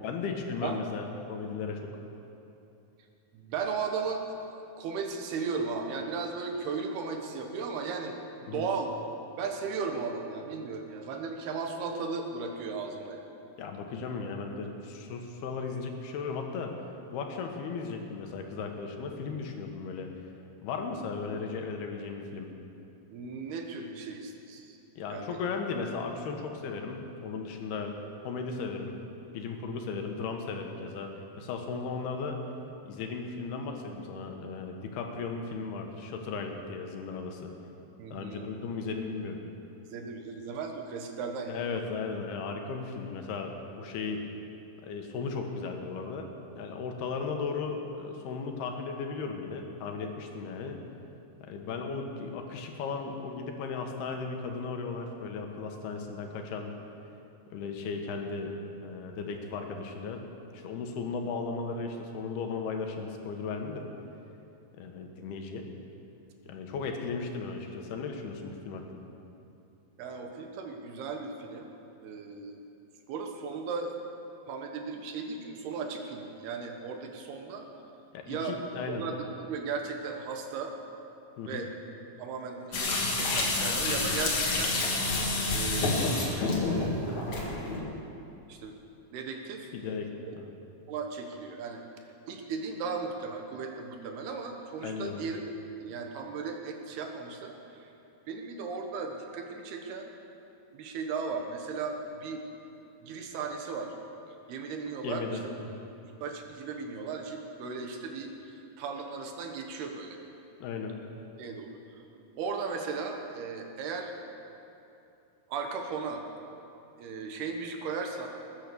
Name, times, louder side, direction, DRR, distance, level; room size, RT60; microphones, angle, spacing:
voice 1, 0.0-1.9 8.5-8.7 13.6-16.7 17.1-20.1 20.6-22.5 25.0-28.0 28.3-29.0 29.3-32.4 32.9-37.5 38.1-39.4 41.5-44.2 44.8-46.3 46.6-50.8 51.4-56.7 57.5-58.6 58.8-60.2 60.5-63.9 64.8-65.7 66.5-69.1 78.1-79.1 81.4-81.6 89.7-90.5 94.8-95.2 105.0-105.8 110.6-111.0, left 4 dB, 80° left, 3 dB, 3.3 m, -36 dB
voice 2, 3.3-4.2 4.5-8.1 8.5-8.9 9.4-13.3 20.9-21.0 23.1-24.8 25.1-25.4 38.0-38.5 39.9-41.6 70.0-71.7 72.0-72.6 73.1-73.9 74.5-77.7 78.3-78.6 78.9-80.8 81.5-81.7 82.2-84.8 85.5-87.9 88.5-88.8 89.1-89.7 90.9-91.8 92.3-95.5 95.8-97.9 98.3-100.1 100.7-102.4 103.0-103.9 104.5-105.3 106.2-110.2 111.4-111.8 112.1-114.1 115.5-116.2 117.0-118.3, right 5 dB, 80° right, 4 dB, 3.3 m, -36 dB
sound 1, 82.7-87.8, left 3 dB, 50° left, 3.2 m, -28 dB
20.5 x 10.0 x 6.9 m, 2.8 s
omnidirectional pair, 4.5 m